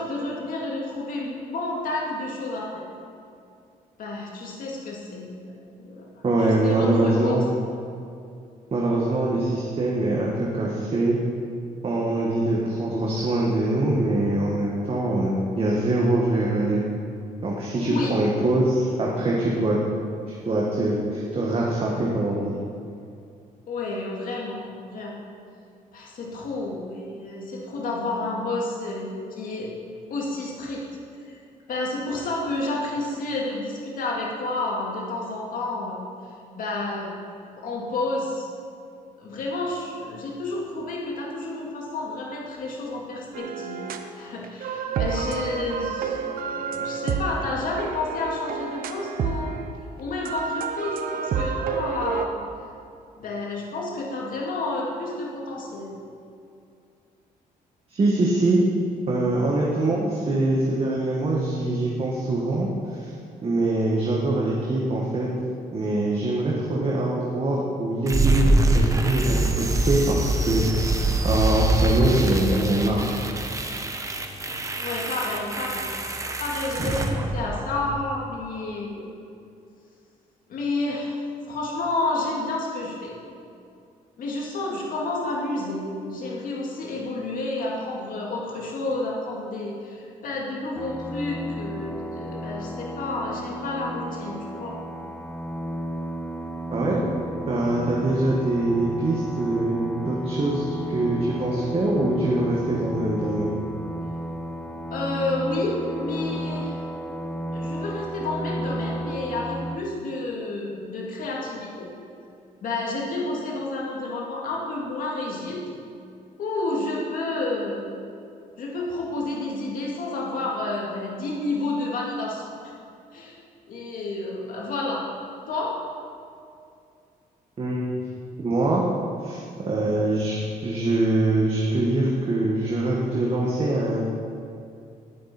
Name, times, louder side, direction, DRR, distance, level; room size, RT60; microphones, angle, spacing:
voice 1, 0.0-2.8 4.0-7.4 17.8-18.2 23.7-25.2 25.9-29.7 30.1-30.8 31.3-31.4 31.7-36.1 36.6-37.1 37.5-38.5 39.2-43.8 44.1-46.2 46.6-49.5 50.0-52.4 53.2-56.0 74.8-75.9 76.4-79.0 80.5-81.1 81.5-83.2 84.2-94.7 104.9-106.8 107.5-111.9 112.6-115.6 116.4-118.0 118.6-122.7 123.1-123.4 123.7-125.2 125.5-125.7, left 2 dB, 65° left, -3 dB, 2.2 m, -30 dB
voice 2, 6.2-7.4 8.7-11.2 11.8-16.8 17.4-19.8 20.3-22.5 57.9-58.6 59.1-63.1 63.4-65.3 65.7-73.2 96.7-97.0 97.5-103.6 127.6-127.8 128.4-128.8 129.2-134.1, right 2 dB, 40° right, -4 dB, 1.8 m, -23 dB
sound 1, 43.3-44.1 44.4-49.7 50.2-52.2, right 6 dB, 70° right, 0.9 m, -29 dB
sound 2, 68.1-78.0, right 2 dB, 20° right, 1.1 m, -24 dB
sound 3, 90.7-109.8, right 1 dB, 10° left, 0.8 m, -33 dB
18.5 x 7.6 x 4.4 m, 2.5 s
cardioid pair, 100°, 15 cm